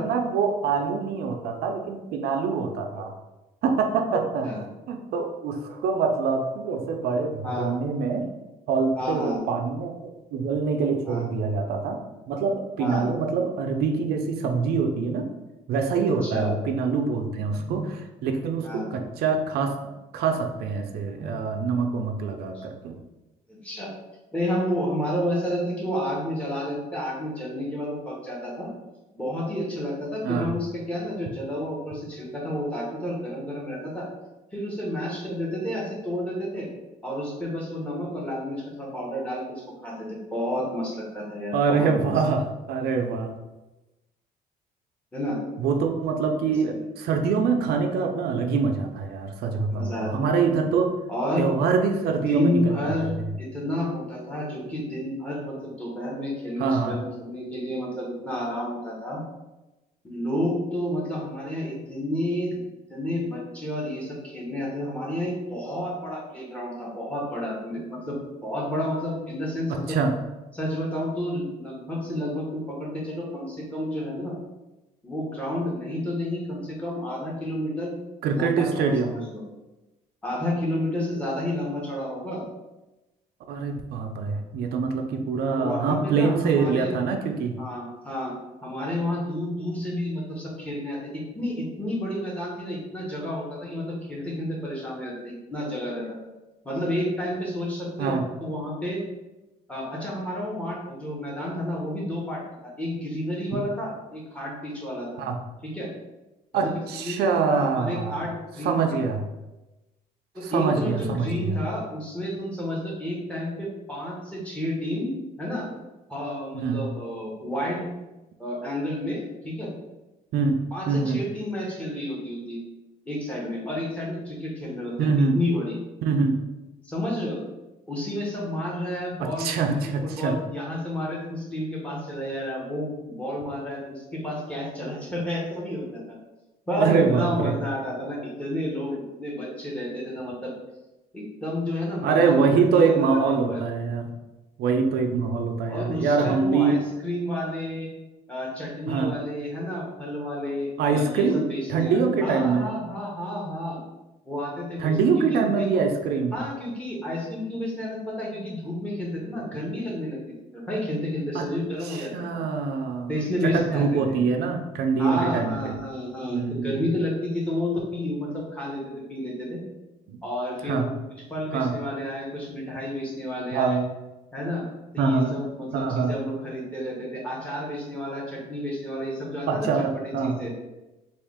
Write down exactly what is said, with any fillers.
वो आलू नहीं होता था लेकिन पिनालू होता था। तो उसको मतलब कि ऐसे बड़े हाँ भगोने में खौलते हाँ हुए हाँ पानी में उबलने के लिए छोड़ हाँ। दिया जाता था। मतलब पिनालू हाँ मतलब अरबी की जैसी सब्जी होती है ना, वैसा ही होता अच्छा। है, वो पिनालू बोलते हैं उसको। लेकिन उसको हाँ कच्चा खा खा सकते हैं ऐसे अ, नमक वमक लगा करके। अच्छा। नहीं हम वो हमारा वो ऐसा रहता कि वो आग में जला देते थे, आग में जलने के बाद वो पक जाता था, बहुत ही अच्छा लगता था। फिर हम हाँ उसका क्या था, जो जला हुआ ऊपर से छिलका था वो उतारते थे और गरम गरम रहता था। फिर उसे मैश कर देते थे, ऐसे तोड़ देते थे, और उस पे बस वो नमक और लाल मिर्च का थोड़ा पाउडर डाल के उसको खाते थे, बहुत मस्त लगता था यार, अरे बहुत वाह, मस्त। अरे वाह। है ना। वो तो मतलब कि ऐसे सर्दियों में खाने का अपना अलग ही मजा था यार, सच बताऊं मजा तो आता हमारे था। इधर तो और त्योहार भी सर्दियों में दिन निकल भर जाते थे। इतना होता था, जो कि दिन भर मतलब दोपहर में खेलने हाँ हाँ। सुबह में घूमने के लिए मतलब इतना आराम होता था। लोग तो मतलब हमारे यहाँ इतने इतने बच्चे और ये सब खेलने आते थे। हमारे यहाँ एक बहुत बड़ा प्ले ग्राउंड था, बहुत बड़ा, मतलब बहुत बड़ा, मतलब इन द सेंस, मतलब अच्छा। सच बताऊं तो लगभग से लगभग तुम पकड़ के चलो, कम से कम जो है ना, वो ग्राउंड नहीं तो नहीं, कम से कम आधा किलोमीटर क्रिकेट लंबा चौड़ा स्टेडियम। समझ लो। आधा किलोमीटर से ज्यादा ही लंबा चौड़ा होगा। अरे बाप रे, ये तो मतलब कि पूरा। और हाँ, वहां पे ना प्लेन से एरिया हमारे, था ना क्योंकि। हाँ हाँ, हमारे वहां दूर दूर से भी मतलब सब खेलने आते। इतनी इतनी बड़ी मैदान थी ना, इतना जगह होता था कि मतलब खेलते खेलते परेशान हो जाते थे, इतना जगह रहता था। मतलब एक टाइम पे सोच सकते हो हाँ। तो वहां पे अ, अच्छा, हमारा वो माठ जो मैदान था ना, वो भी दो पार्ट में था, एक ग्रीनरी वाला था, एक हार्ड पिच वाला था। हाँ। ठीक है। मतलब ग्रीनरी, अच्छा। हाँ, और एक हार्ड ग्रीन समझ था। गया, तो एक समझ तरफ गया, जो समझ ग्रीन गया। था उसमें तुम समझ लो एक टाइम पे पांच से छह टीम, है ना, हाँ, हम्म मतलब वाइड एंगल में, ठीक है, हम्म पांच से हम्म छह हम्म टीम मैच खेल रही होती होती एक साइड में, और एक साइड में क्रिकेट खेल रहे होते, हम्म हम्म इतनी बड़ी, हम्म, हम्म। समझ रहे हो। उसी में सब मार रहा है बॉल, अच्छा मतलब कि अच्छा अच्छा। फुटबॉल यहाँ से मारे तो उस टीम के पास चला जा रहा है, वो बॉल मार रहा है तो उसके पास कैच चला जा रहा है, ऐसा भी होता था। पर अरे इतना बाप रे। मजा आता था ना, इतने लोग इतने बच्चे रहते थे ना, मतलब एकदम जो है ना, अरे मैदान वही भर तो एक दिया माहौल दिन भर। होता है यार, वही तो एक माहौल होता है और यार उस यार टाइम हम वो भी। आइसक्रीम वाले, अ, चटनी हाँ। वाले, है ना, फल वाले, मतलब ये आइसक्रीम सब बेचने आए, ठंडियों के हाँ टाइम में। हाँ हाँ हाँ हाँ, वो आते थे बेचने, ठंडियों के क्योंकि टाइम में भी देखो, आइसक्रीम। हाँ, क्योंकि आइसक्रीम क्यों बेचने आते थे पता है, क्योंकि धूप में खेलते थे ना, गर्मी लगने लगती थी फिर भाई, खेलते खेलते शरीर गर्म हो जाता अच्छा, था, तो इसलिए चटक बेचने धूप आते थे। होती है ना ठंडियों के हाँ टाइम हाँ पे। हाँ हाँ, तो गर्मी तो हम्म। लगती थी, तो वो तो पी मतलब खा लेते थे, पी लेते थे। और फिर हाँ कुछ फल बेचने हाँ वाले आए, कुछ मिठाई बेचने वाले आए, हाँ है ना, तो हाँ ये हाँ सब मतलब हाँ चीजें हाँ। हम लोग खरीदते रहते थे। अचार बेचने वाला, चटनी बेचने वाला, ये सब जो आता है ना, अचार, चटपटे हाँ। चीजें,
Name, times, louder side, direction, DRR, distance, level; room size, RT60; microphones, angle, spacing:
voice 1, 0.0-3.1 3.6-8.2 8.7-12.0 12.3-15.3 15.7-19.7 20.1-23.0 30.2-30.5 41.5-43.3 45.6-50.9 51.4-52.9 56.6-57.0 69.7-70.2 78.2-79.1 83.5-87.6 98.0-98.2 103.5-103.6 105.2-105.4 106.5-108.2 108.6-109.2 110.4-111.6 116.5-116.9 120.3-121.2 125.0-125.4 126.0-126.4 129.2-130.4 136.8-137.6 142.0-144.1 144.6-146.8 148.9-149.1 150.8-151.4 151.7-152.7 154.8-156.4 161.3-161.4 161.8-163.1 163.4-165.7 166.3-166.8 170.1-170.2 170.7-170.9 171.5-171.8 173.5-173.8 175.0-175.4 175.7-176.1 179.5-180.4, right 5 dB, 70° right, 4 dB, 0.5 m, -24 dB
voice 2, 9.0-9.4 11.0-11.2 12.8-13.1 16.2-16.5 18.6-18.9 22.5-22.6 23.5-23.9 24.3-28.7 29.1-34.1 34.5-36.7 37.0-42.1 45.1-45.4 46.6-46.8 49.7-50.1 51.1-51.5 52.3-53.1 53.5-59.2 60.0-62.6 62.9-70.0 70.5-74.3 75.0-77.9 78.3-79.4 80.2-82.4 85.5-86.9 87.6-88.3 88.6-96.2 96.6-99.0 99.7-102.4 102.8-105.2 105.6-105.9 106.5-109.0 110.3-115.1 115.4-115.6 116.1-117.8 118.4-119.7 120.7-122.6 123.0-125.7 126.8-127.4 127.9-129.5 130.0-136.1 136.7-140.5 141.1-143.6 145.7-147.9 148.3-153.8 154.3-155.9 156.3-160.2 160.7-162.4 163.1-164.2 165.0-169.6 170.2-170.9 171.3-173.8 174.3-174.6 174.9-179.7 180.0-180.5, left 1 dB, 5° left, -5 dB, 1.3 m, -30 dB
3.4 x 2.4 x 3.6 m, 1.0 s
cardioid pair, 110°, 17 cm